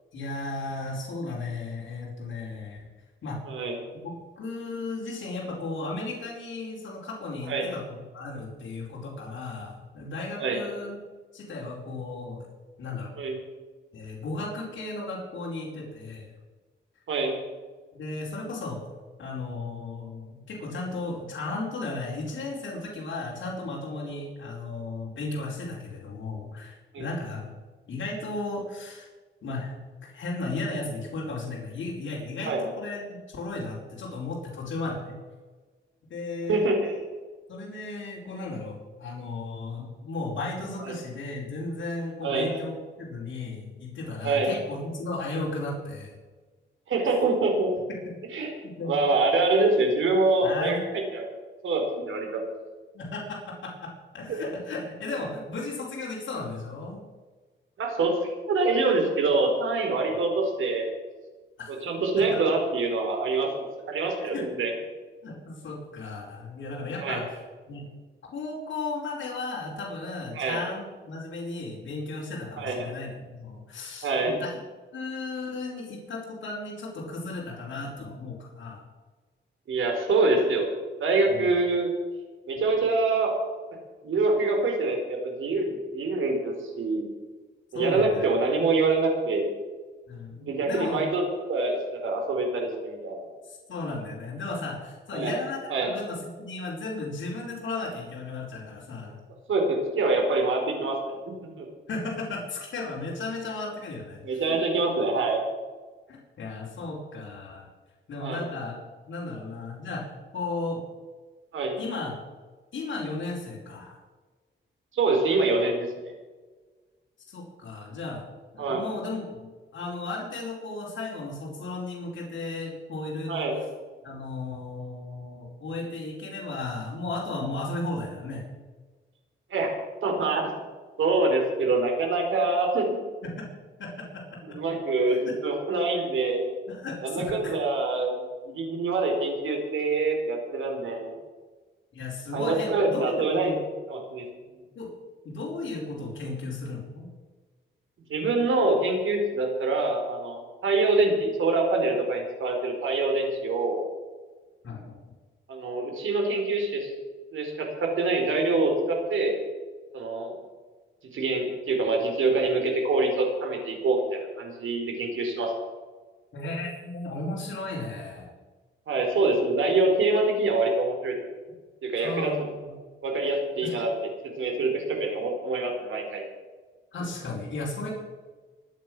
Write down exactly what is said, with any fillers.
いやー、そうだね。えーっとね、まあ、はい。僕自身、やっぱこう、アメリカにその過去に行ってたはい。ことがあるっていうことから、大はい。学自体はこう、なんだろはい。う、えー語学系の学校に行ってて、はい。で、それこそ、あのー結構ちゃんと、ちゃんとだよね。いちねん生の時は、ちゃんとまともに、あのー勉強はしてたけれども、うん。なんか、意外と、まあ、変な嫌なやつに聞こえるかもしれないけど、い、いや、意外はい。とこれちょろいなってちょっと思って途中までね。で、それで、こうなんだろう、あのーもうバイト尽くしで全然こうはい。勉強せずに行ってたら、結はい。構一度危うくなって、まあまあ、あれあれですね。自分も大学あ入ったらそうだったんで、割と。え、でも、無事卒業できそうなんでしょ？まあ、卒業は大丈夫ですけど、単位が割と落として、ちゃんとしないとなっていうのはあります。ありましたよ、全然。そっか。いや、だからやっぱ、はい。ね、高校までは多分、ちはい。ゃんと真面目に勉強してたかもはい。しれないけど、はい。大学に行った途端にちょっと崩れたかなとは思うかな。いや、そうですよ。大うん。学、めちゃめちゃ誘惑が多いじゃないですか。やっぱ自由、自由ですし、そうやらなくてもなんだよね。何も言われなくて、うん。で、逆にバイでも、トとかしながら遊べたりしてみたいそうなんだよね。でもさ、そう、な。はい。やらなかっはい。た分の責任は全部自分で取らなきゃいけなくなっちゃうからさ、そうですね。月はやっぱり回っていきますね。付き合えばめちゃめちゃ回ってくるよね。めちゃめちゃいきますね。はい。いや、そうか。でもはい。なんか、なんだろうな。じゃあ、こう、はい。今、今よねん生か。そうですね。今よねんですね。そっか。じゃあ、はい。もうでも、あの、ある程度こう、最後の卒論に向けて、こう、いろいろ、はい。あのー終えていければ、もうあとはもう遊び放題だよね。ええ、まあ、そうですけど、なかなかうまく進まないんで、なんだかんだ、そっか。ギリギリまで研究してってやってるんで、いや、すごい。え、さんがつくらいだどうと遊べないいう、かもしれないですね。ど、どういうことを研究するの？自分の研究室だったら、あの、太陽電池、ソーラーパネルとかに使われている太陽電池を、はい。あの、うちの研究室でしでしか使ってない材料を使って、その、実現っていうか、まあ、実用化に向けて効率を高めていこうみたいな感じで研究してますね。ええ、面白いね。はい、そうですね。内容、テーマ的には割と面白いです。っていうか、役立つ、そう。わかりやすくていいなって説明するときとかに思、思いますね、毎回。確かに。いや、それ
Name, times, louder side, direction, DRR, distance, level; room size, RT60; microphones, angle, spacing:
voice 1, 0.1-2.8 3.2-3.4 3.9-11.0 11.3-12.5 12.8-13.2 13.9-16.3 17.9-18.8 19.2-27.5 27.9-29.1 29.4-29.7 30.0-35.2 36.1-36.7 37.5-46.1 48.4-49.0 50.4-50.8 52.9-57.0 61.6-61.8 62.2-62.4 64.2-64.4 65.2-67.4 67.7-67.9 68.3-74.6 74.9-78.9 81.3-81.5 87.7-88.3 90.1-91.1 93.4-99.2 101.9-104.6 106.1-107.7 108.1-108.8 109.1-110.1 110.3-110.8 111.8-112.2 112.7-114.0 117.3-118.2 118.5-123.7 124.0-128.4 133.2-133.5 133.8-134.2 134.5-134.6 135.1-135.3 136.7-137.5 141.9-143.6 144.7-144.9 145.2-147.1 154.6-155.0 166.3-168.3 172.0-172.7 173.6-173.8 176.9-177.9, left 3 dB, 70° left, -4 dB, 4.8 m, -35 dB
voice 2, 36.5-36.9 40.9-41.0 42.2-42.6 44.2-44.6 46.9-47.7 48.3-48.5 48.9-50.8 51.1-51.3 51.6-52.4 54.3-54.4 57.8-60.9 61.8-63.5 63.9-64.7 67.0-67.2 70.3-70.6 72.6-72.9 74.0-74.4 79.7-80.7 81.0-81.9 82.5-83.4 84.0-87.0 87.7-89.5 90.4-93.2 95.1-95.4 95.7-95.9 99.5-101.7 104.2-105.4 108.2-108.5 111.5-111.8 114.9-115.9 118.6-118.8 123.3-123.5 129.5-129.7 130.0-130.5 131.0-132.8 134.5-136.5 137.0-141.1 142.3-143.5 143.9-144.2 148.1-153.9 155.5-156.9 157.3-159.4 159.9-160.4 161.1-165.5 168.9-171.2 171.8-172.5 173.0-173.9 174.4-176.2, right 3 dB, 85° right, 2 dB, 4.9 m, -25 dB
23.5 x 9.2 x 6.3 m, 1.3 s
wide cardioid pair, 120°, 20 cm